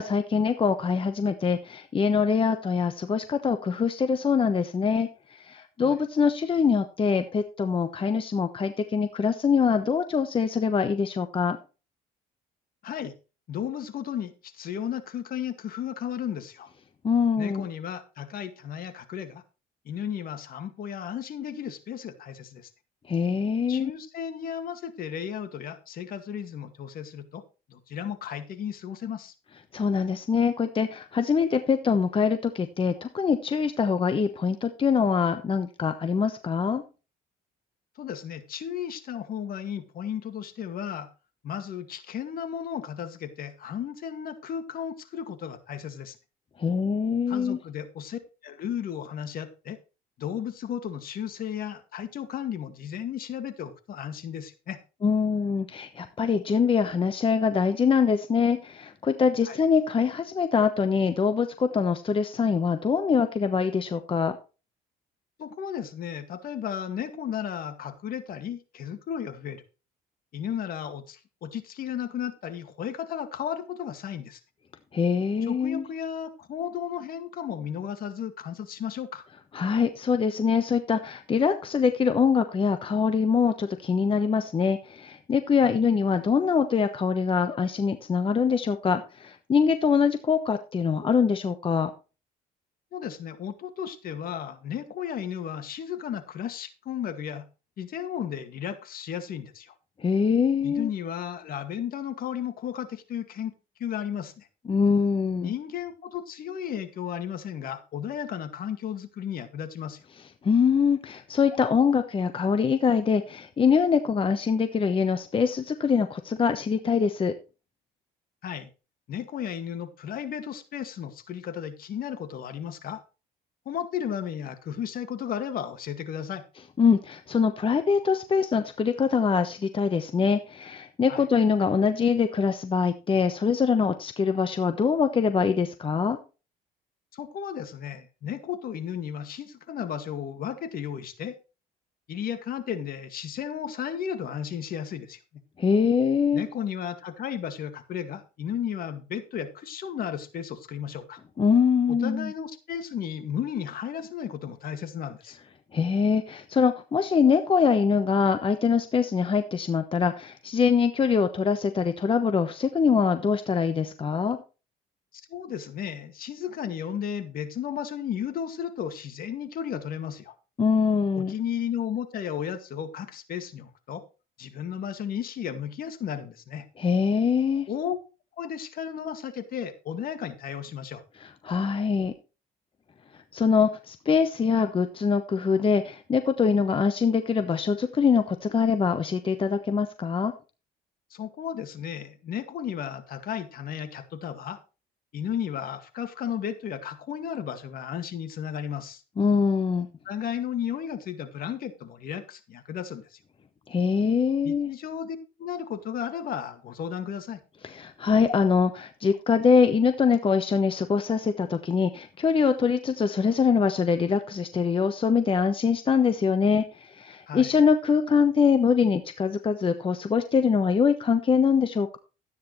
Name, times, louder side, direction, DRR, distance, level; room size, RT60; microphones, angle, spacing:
voice 1, 0.0-11.6 17.0-17.7 23.1-23.9 29.7-36.8 46.6-47.6 55.0-64.4 74.9-75.8 79.5-91.9 100.0-100.9 104.7-105.5 110.4-117.3 126.8-136.2 145.6-146.5 151.4-152.3 155.7-164.4 170.6-171.3 176.8-177.7 181.4-182.1 183.3-190.3 199.2-199.9 203.7-204.7 207.6-222.0, left 6 dB, 30° left, 8 dB, 1.0 m, -24 dB
voice 2, 12.8-13.1 13.5-16.7 17.4-19.4 19.9-22.7 23.7-27.4 27.7-29.3 38.0-41.1 41.4-46.2 47.3-49.8 50.2-54.8 59.5-59.6 65.4-69.6 70.3-74.4 75.4-79.3 85.6-85.7 92.9-97.5 97.8-99.7 100.6-103.5 103.8-104.5 105.4-110.0 118.4-118.7 119.1-123.0 123.7-126.4 131.1-131.2 137.1-141.4 142.1-145.2 146.3-151.2 151.9-155.4 165.3-170.3 171.2-174.0 174.4-176.7 177.7-178.0 178.4-181.0 191.1-194.6 195.1-199.0 200.1-203.2 204.4-207.4 217.3-217.5, left 9 dB, 60° left, 9 dB, 2.0 m, -34 dB
13.5 x 9.5 x 3.1 m, 0.31 s
cardioid pair, 110°, 17 cm